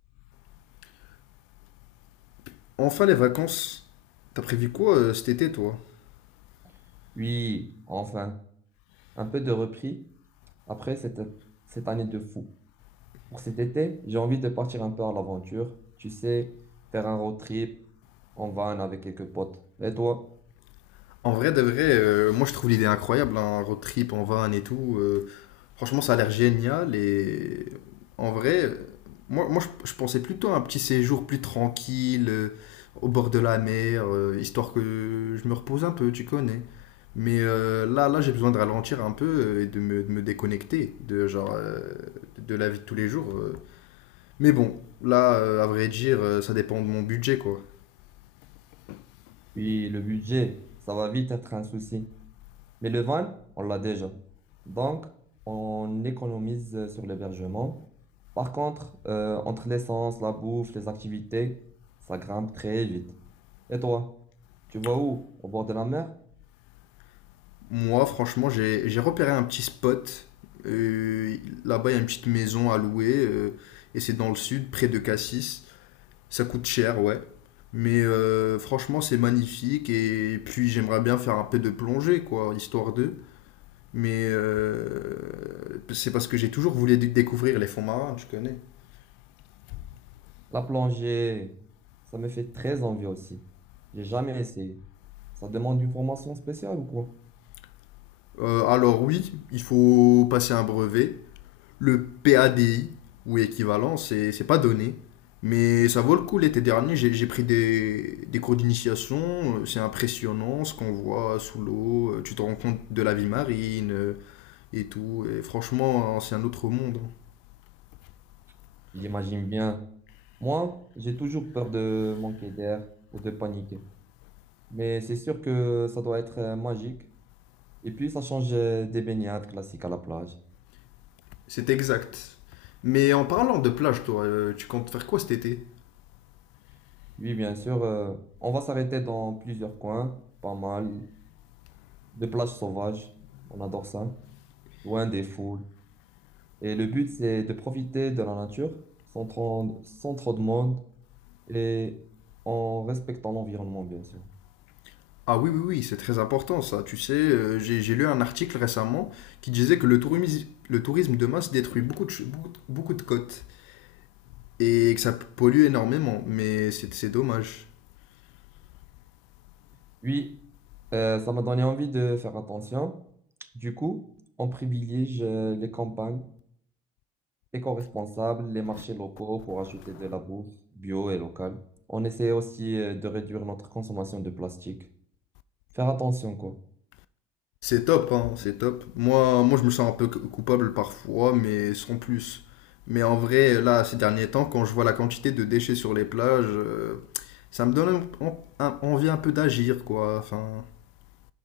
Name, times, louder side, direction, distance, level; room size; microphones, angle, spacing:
voice 1, 2.8-3.8 4.4-5.8 21.2-25.5 25.8-27.9 28.2-36.7 37.1-43.7 44.4-47.7 48.9-49.0 67.7-70.2 70.6-75.8 76.3-77.3 77.7-83.3 83.9-88.6 98.3-101.2 101.8-103.0 103.3-105.0 105.4-117.1 131.5-132.3 132.8-135.6 155.3-163.8 164.6-167.6 187.6-192.4 192.9-200.7, left 18 dB, 70° left, 0.4 m, -25 dB
voice 2, 7.2-8.4 9.2-10.0 10.7-11.3 11.7-12.5 13.3-16.5 16.9-17.8 18.4-20.3 49.5-50.6 50.9-52.1 52.8-54.1 54.7-55.1 55.5-57.8 58.4-61.6 62.1-63.1 63.7-64.1 64.7-66.1 90.5-91.6 92.1-93.4 93.9-94.8 95.4-97.1 118.9-119.8 120.4-123.8 124.7-127.0 127.8-130.4 137.2-141.1 142.1-143.1 143.5-144.1 144.8-145.6 146.6-148.8 149.1-150.8 151.5-152.0 152.5-154.2 170.0-170.3 170.9-173.0 173.5-174.0 174.4-176.3 177.5-181.6 181.9-184.8 185.7-186.6, right 2 dB, 15° right, 1.2 m, -30 dB
11.0 x 5.4 x 4.9 m
hypercardioid pair, 65°, 19 cm